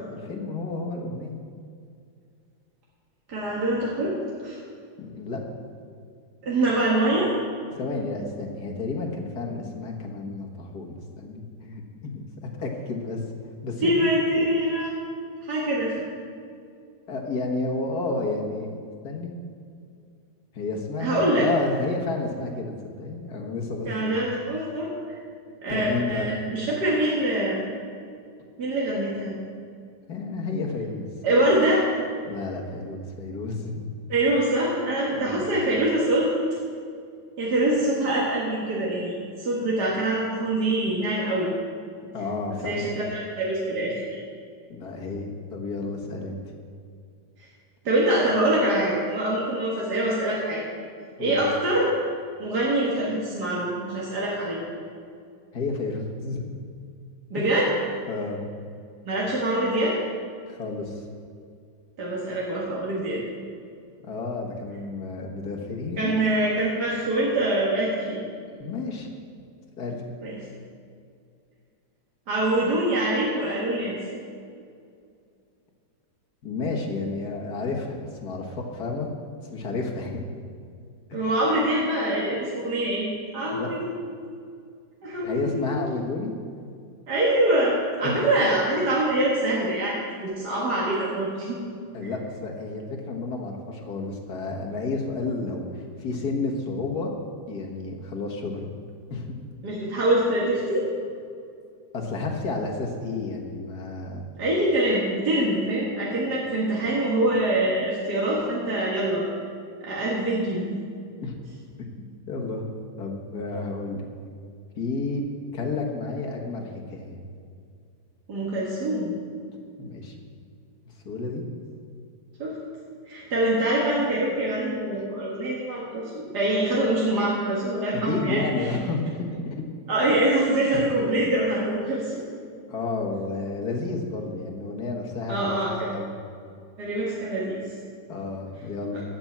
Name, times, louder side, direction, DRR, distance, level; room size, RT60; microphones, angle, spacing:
voice 1, 0.1-1.4 5.0-5.4 7.7-13.3 13.6-14.0 17.1-18.8 19.0-19.3 20.5-24.3 25.7-26.3 30.1-31.1 32.2-33.7 35.1-35.4 42.1-42.9 44.7-46.4 51.2-51.4 55.5-56.4 57.3-57.5 58.1-58.5 60.5-61.1 64.0-66.2 68.6-69.1 69.8-70.0 76.4-79.1 79.5-80.2 81.1-81.3 83.5-83.8 85.2-86.3 88.0-88.2 91.9-97.1 97.5-98.7 99.1-99.3 101.9-104.3 111.2-111.3 112.0-112.6 113.0-114.1 114.8-115.2 115.5-117.2 119.8-120.2 121.1-121.4 128.1-129.7 130.7-130.8 132.7-136.1 138.1-139.0, left 3 dB, 55° left, 0 dB, 1.9 m, -31 dB
voice 2, 3.3-4.2 4.4-4.6 6.4-7.3 13.8-14.9 15.4-16.0 21.0-21.5 23.9-24.9 25.6-27.6 28.6-29.4 31.2-31.8 34.1-36.3 37.4-41.5 42.6-44.2 47.4-47.5 47.9-50.6 51.2-51.9 52.4-54.6 57.3-57.7 59.1-60.0 62.0-63.2 66.0-68.2 70.2-70.4 72.3-74.0 81.1-83.1 83.3-83.9 85.0-85.8 87.1-91.6 99.6-100.9 104.4-109.2 109.8-110.8 118.3-119.2 122.4-122.6 123.1-128.7 129.9-132.2 135.3-135.9 136.8-137.6, right 1 dB, 55° right, -5 dB, 2.2 m, -24 dB
14.0 x 6.0 x 8.6 m, 2.3 s
omnidirectional pair, 2.1 m